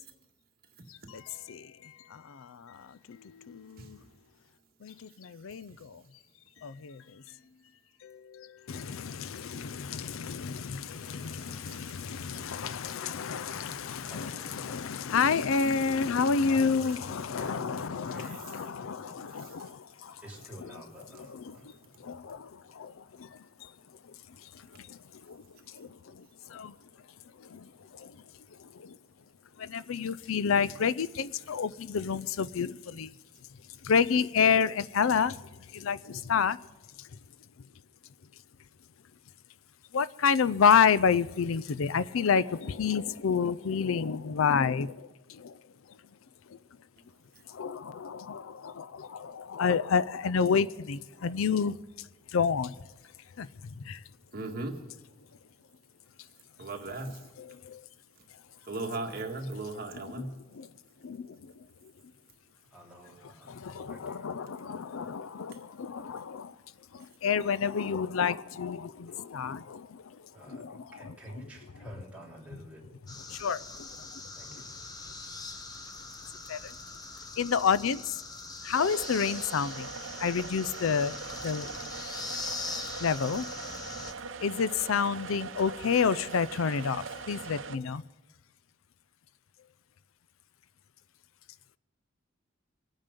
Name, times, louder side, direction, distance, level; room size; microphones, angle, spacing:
voice 1, 1.5-3.2 3.5-4.0 4.8-6.0 6.6-7.0 8.0-20.1 21.3-21.6 22.0-22.5 22.7-22.9 23.2-23.3 25.3-25.4 25.8-25.9 26.5-26.7 27.5-27.7 28.0-28.1 28.8-28.9 29.6-33.1 33.8-35.4 35.7-36.6 39.9-45.5 47.5-51.8 52.3-52.7 53.4-53.5 53.9-54.0 57.6-57.8 60.6-60.7 61.0-61.3 63.5-66.5 66.9-70.0 70.5-71.1 73.3-73.9 76.5-76.7 77.4-78.0 78.6-79.9 80.2-81.1 81.4-81.7 83.0-83.4 84.4-88.0, left 6 dB, 90° left, 0.5 m, -29 dB
voice 2, 3.8-4.1 10.8-12.7 13.3-14.1 14.6-14.7 19.3-19.7 47.3-47.4 54.3-54.8 56.6-57.3 58.6-60.3, right 2 dB, 50° right, 1.8 m, -40 dB
voice 3, 14.1-15.0 16.4-19.0 20.2-21.8 62.7-64.3 69.1-69.2 70.3-72.9 74.3-74.9, right 1 dB, 5° right, 3.3 m, -50 dB
sound 1, 73.1-84.1, left 3 dB, 20° left, 0.9 m, -41 dB
sound 2, 78.7-87.8, right 5 dB, 75° right, 0.8 m, -41 dB
25.0 x 9.0 x 5.3 m
head